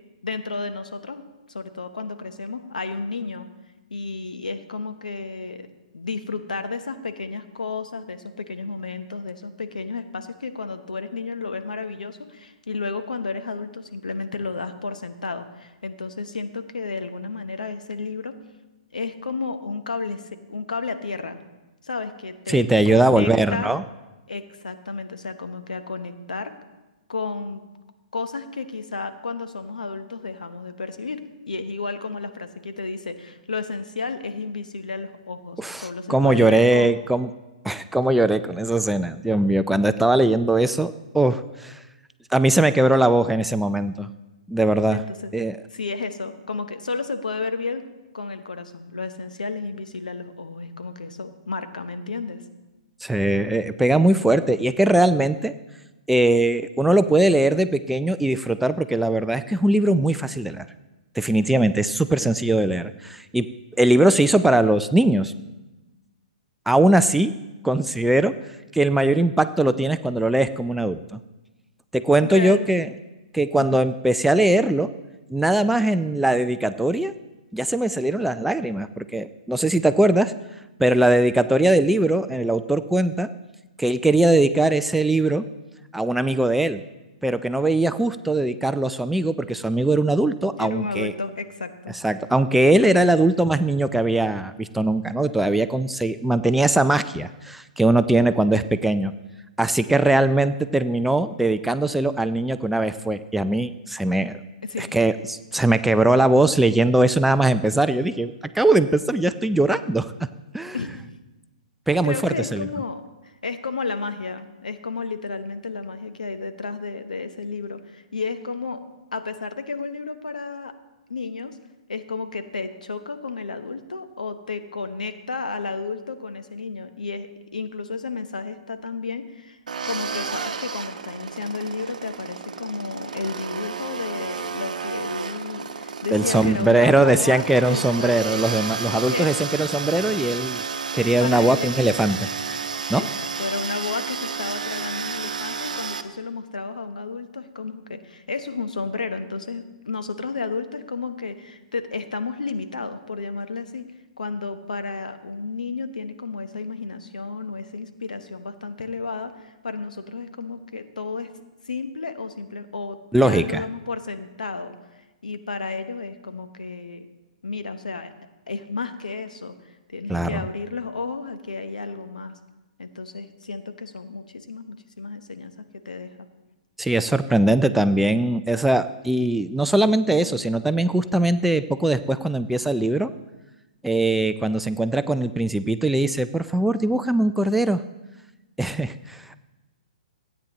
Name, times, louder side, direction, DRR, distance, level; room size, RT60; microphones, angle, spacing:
voice 1, 0.2-1.2 1.5-3.5 3.9-5.7 5.9-18.3 18.9-21.4 21.8-23.7 24.3-26.5 27.1-27.6 28.1-31.2 31.5-36.9 44.9-45.3 45.7-47.9 48.1-52.4 72.2-72.8 73.6-73.8 90.5-91.9 104.6-104.9 110.7-111.0 112.0-113.0 113.4-118.8 119.1-120.7 121.1-121.6 121.9-129.6 129.9-138.4 139.1-139.3 141.2-141.7 142.9-153.9 154.2-161.3 161.7-164.8 165.2-167.1 167.4-168.1 168.5-169.5 169.9-172.4 172.8-176.3, left 4 dB, 90° left, 9 dB, 0.9 m, -32 dB
voice 2, 22.5-23.8 35.6-37.3 37.6-41.8 42.3-44.1 44.5-45.0 45.3-45.5 53.0-55.5 56.1-60.7 61.2-63.5 63.8-65.3 66.7-67.3 67.6-68.3 68.7-71.2 71.9-72.9 73.3-74.9 75.3-77.1 77.5-80.3 80.8-83.3 83.8-85.4 85.9-86.8 87.2-91.1 92.0-99.1 99.6-104.4 104.8-110.3 110.5-110.8 111.9-112.7 136.1-140.6 140.9-142.3 142.9-143.0 163.1-163.6 170.1-170.4 176.8-183.1 183.8-187.8 188.6-189.3, right 1 dB, 5° right, 11 dB, 0.4 m, -20 dB
sound 1, 129.7-146.0, right 5 dB, 80° right, 0.8 m, -31 dB
16.5 x 9.1 x 3.0 m, 1.1 s
hypercardioid pair, 130°, 4 cm